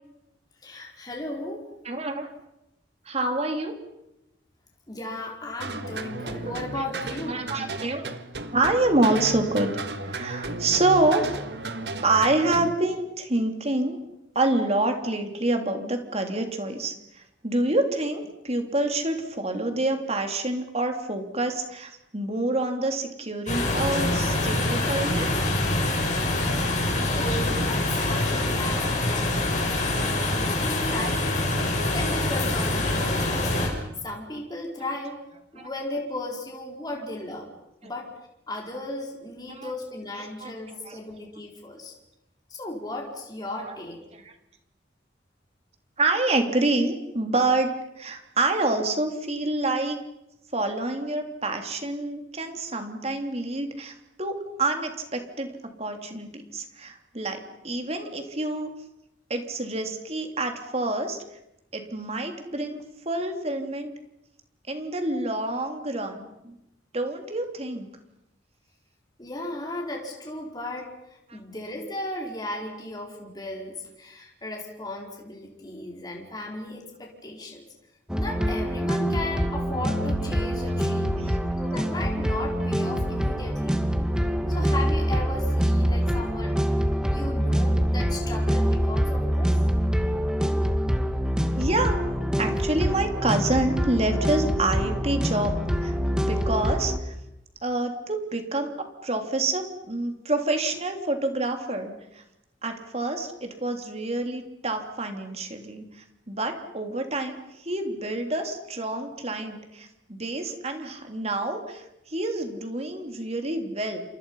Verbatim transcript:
Hello. How are you? Yeah, I'm doing good. What about you? I am also good. So, I have been thinking a lot lately about the career choice. Do you think people should follow their passion or focus more on the securing a stable career? Oh, that's such a tough question. I feel like it depends on people. Some people thrive when they pursue what they love, but others need those financial stability first. So, what's your take? I agree, but I also feel like following your passion can sometimes lead to unexpected opportunities. Like, even if you it's risky at first, it might bring fulfillment in the long run. Don't you think? Yeah, that's true, but there is a reality of bills, responsibilities, and family expectations. Not everyone can afford to chase a dream that might not pay off immediately. So, have you ever seen like someone you know that struggled because of this? Yeah, actually, my cousin left his I T job because uh, to become a professor, mm, professional photographer. At first, it was really tough financially, but over time, he built a strong client base and h- now he is doing really well.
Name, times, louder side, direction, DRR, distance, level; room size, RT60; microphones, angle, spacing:
voice 1, 0.6-1.7 4.9-7.4 27.1-29.6 30.1-33.4 34.0-35.2 35.5-37.5 37.8-38.1 38.5-41.9 42.5-44.0 69.2-77.6 78.2-81.2 81.6-83.8 84.5-89.6, left 1 dB, 20° left, 0 dB, 4.9 m, -36 dB
voice 2, 1.8-2.3 3.0-3.8 6.4-6.8 7.3-8.1 8.5-11.3 12.0-14.0 14.3-25.3 35.6-35.7 39.6-39.7 40.4-40.5 40.8-41.0 43.6-43.7 44.1-44.3 46.0-50.0 50.5-55.5 55.8-57.4 57.6-58.7 59.3-61.2 61.7-63.9 64.7-66.5 66.9-67.9 71.3-71.4 81.2-81.4 91.6-92.0 92.4-97.1 97.6-98.7 99.0-102.2 102.6-114.0, right 2 dB, 35° right, 5 dB, 3.4 m, -27 dB
sound 1, 5.6-12.7, right 2 dB, 60° right, 1.9 m, -34 dB
sound 2, 23.5-33.7, left 2 dB, 40° left, 7.0 m, -25 dB
sound 3, 78.1-97.0, equal, 5° right, 2.2 m, -25 dB
29.5 x 27.5 x 5.7 m, 0.86 s
head